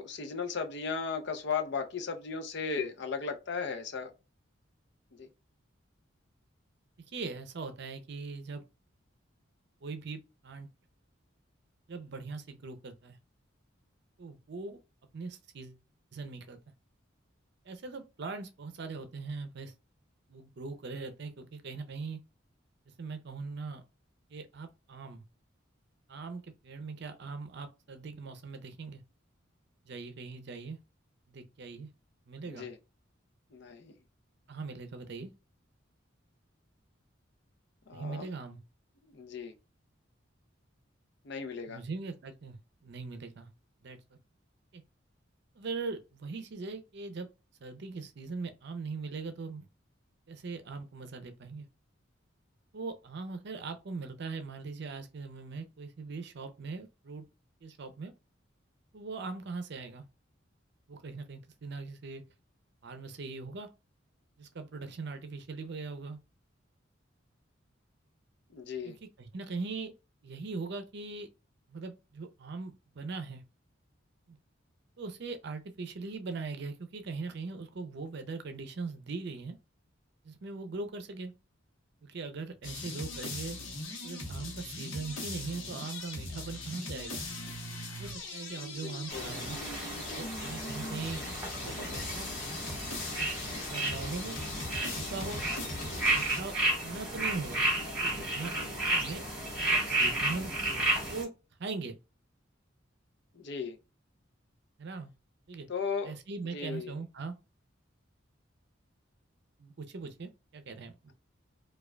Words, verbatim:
Seasonal सब्जियाँ का स्वाद बाकी सब्जियों से अलग लगता है ऐसा? जी। देखिए, ऐसा होता है कि जब कोई भी प्लांट जब बढ़िया से ग्रो करता है, तो वो अपने सीज़न में ही करता है। ऐसे तो प्लांट्स बहुत सारे होते हैं, बस वो ग्रो करे रहते हैं क्योंकि कहीं न कहीं जैसे मैं कहूँ ना कि आप आम, आम के पेड़ में क्या आम आप सर्दी के मौसम में देखेंगे? जाइए कहीं जाइए, देख के आइए, मिलेगा? जी, नहीं। कहाँ मिलेगा बताइए? कहीं मिलेगा अ, आम? जी, नहीं मिलेगा। मुझे नहीं लगता कि नहीं मिलेगा, दैट्स व्हाई ओके। तो फिर वही चीज़ है कि जब सर्दी के सीज़न में आम नहीं मिलेगा तो कैसे आम का मज़ा ले पाएँगे? तो आम अगर आपको मिलता है मान लीजिए आज के समय में किसी भी शॉप में, फ्रूट की शॉप में, तो वो आम कहाँ से आएगा? वो कहीं न कहीं किसी न किसी फार्म से ही होगा, जिसका प्रोडक्शन आर्टिफ़िशियली गया होगा। जी, क्योंकि कहीं न कहीं यही होगा कि मतलब जो आम बना है, तो उसे आर्टिफ़िशियली ही बनाया गया है क्योंकि कहीं न कहीं उसको वो वेदर कंडीशंस दी गई हैं, जिसमें वो ग्रो कर सके। क्योंकि अगर ऐसे ग्रो करेंगे, तो जब आम का सीज़न ही नहीं है, तो आम का मीठापन कहाँ से आएगा? हो सकता है कि आप जो आम खा रहे हैं, वो आम कहीं न कहीं अ, नॉर्मली सूखा हो, सूखा इतना तो नहीं होगा, क्योंकि आप उसमें सीज़नल फ्रूट्स को खाएँगे, जी। है ना? ठीक है? तो ऐसे ही मैं जी, कहना चाहूँ हाँ, पूछिए, पूछिए, क्या कह रहे हैं?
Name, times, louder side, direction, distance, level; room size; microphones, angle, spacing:
voice 1, 0.0-4.1 5.2-5.3 32.5-32.8 33.5-33.9 37.9-38.2 39.1-39.5 41.2-41.8 68.5-69.0 88.7-89.3 103.3-103.8 105.7-106.2 106.5-106.9, left 5 dB, 60° left, 0.6 m, -36 dB
voice 2, 7.1-8.6 9.8-10.7 11.9-13.2 14.2-14.8 15.1-15.8 16.1-16.6 17.7-19.7 20.3-22.2 23.0-23.8 24.3-25.2 26.1-29.0 29.9-30.8 31.3-31.9 32.3-32.7 34.5-35.3 37.9-38.6 41.7-42.6 42.8-43.5 43.8-44.0 44.7-44.8 45.6-47.3 47.6-49.7 50.3-51.7 52.7-57.2 57.6-58.1 58.9-60.1 60.9-62.2 62.8-63.7 64.4-66.2 68.8-69.9 70.2-71.3 71.7-73.4 74.3-74.4 75.0-79.6 80.2-81.3 82.0-83.6 84.0-87.3 88.0-89.6 90.1-91.2 91.6-92.4 93.1-93.3 93.7-94.4 94.9-95.4 96.0-96.5 96.8-97.6 98.0-99.2 99.7-100.8 101.1-101.3 101.6-102.0 104.8-105.1 105.5-105.7 106.0-107.3 109.6-111.1, right 4 dB, 60° right, 0.5 m, -40 dB
sound 1, 82.6-96.4, left 2 dB, 85° left, 0.9 m, -40 dB
sound 2, 89.1-101.2, right 2 dB, 5° right, 2.0 m, -32 dB
4.6 x 2.3 x 2.2 m
head